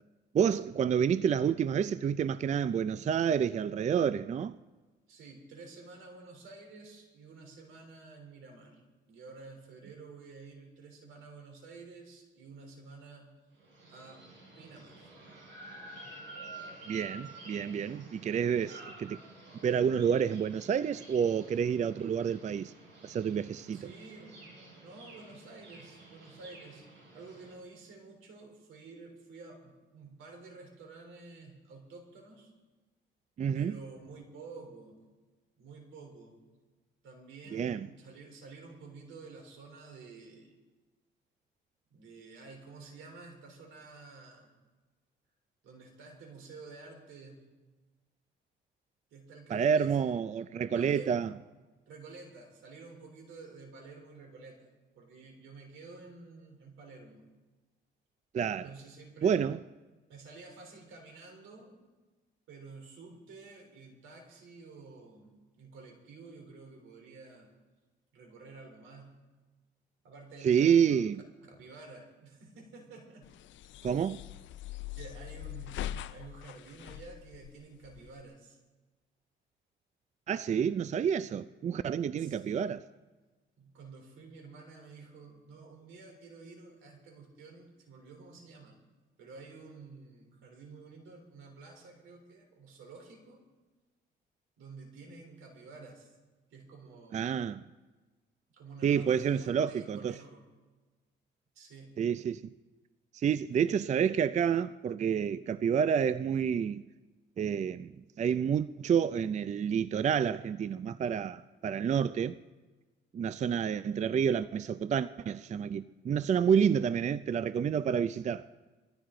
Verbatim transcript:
Vos, cuando viniste las últimas veces, estuviste más que nada en Buenos Aires y alrededores, ¿no? Sí, tres semanas a Buenos Aires y una semana en Miramar. Y ahora en febrero voy a ir tres semanas a Buenos Aires y una semana a Pinamar. Bien, bien, bien. ¿Y querés que te- ver algunos lugares en Buenos Aires o querés ir a otro lugar del país? Hacerte un viajecito. Sí, no, Buenos Aires, Buenos Aires. Algo que no hice mucho fue ir, fui a un par de restaurantes autóctonos, Ujú. pero muy poco, muy poco. También Bien. salir, salir un poquito de la zona de, de, ay, ¿cómo se llama? Esta zona donde está este museo de arte, que está el café ese. Palermo, Recoleta. Palermo, Recoleta, salir un poquito de, de Palermo y Recoleta, porque yo, yo me quedo en, en Palermo. Claro. Entonces siempre Bueno, me salía fácil caminando, pero en subte, en taxi o en colectivo yo creo que podría recorrer algo más. Aparte hay, hay muchos ca- sí. capibaras. ¿Cómo? Que hay un, hay un jardín allá que tienen capibaras. Ah, sí, no sabía eso. Un jardín que tiene Sí. capibaras. Cuando fui, mi hermana me dijo, no, un día quiero ir a esta cuestión, se me olvidó cómo se llama, pero hay un jardín muy bonito, una plaza creo que, como zoológico, donde tienen capibaras, que es como, Ah, como una sí, puede ser un mascotita y un zoológico, entonces. conejo. Sí, Sí, sí, sí. Sí, de hecho, sabés que acá, porque capibara es muy, eh, hay mucho en el litoral argentino, más para, para el norte, una zona de Entre Ríos, la Mesopotamia se llama aquí. Una zona muy linda también, ¿eh? Te la recomiendo para visitar.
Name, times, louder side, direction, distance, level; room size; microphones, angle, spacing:
voice 1, 0.3-4.6 16.9-19.2 19.6-22.7 23.0-23.9 33.4-33.8 37.5-37.9 49.5-51.3 58.3-58.7 59.2-59.6 70.4-71.2 73.8-74.2 80.3-82.8 97.1-97.6 98.8-100.1 102.0-102.5 103.1-106.9 107.4-107.9 108.2-112.4 113.1-118.5, right 7 dB, 35° right, 0.4 m, -29 dB
voice 2, 5.1-8.8 9.1-13.3 13.9-14.2 14.6-15.1 23.7-24.5 24.8-26.9 27.1-32.5 33.5-35.0 35.6-36.4 37.0-40.6 41.9-44.5 45.6-47.4 49.1-50.1 50.7-51.3 51.9-54.7 55.0-57.3 58.6-59.4 60.1-61.7 62.5-67.5 68.1-69.2 70.0-71.0 71.6-73.3 73.8-73.9 74.9-78.6 82.2-82.7 83.6-88.8 89.2-93.4 94.6-96.1 96.5-97.2 98.5-100.5 101.6-102.0, right 4 dB, 85° right, 3.6 m, -50 dB
sound 1, 13.6-27.6, right 2 dB, 65° right, 6.4 m, -51 dB
sound 2, 73.2-78.2, left 12 dB, 70° left, 0.4 m, -42 dB
21.0 x 15.0 x 3.8 m
cardioid pair, 90°, 20 cm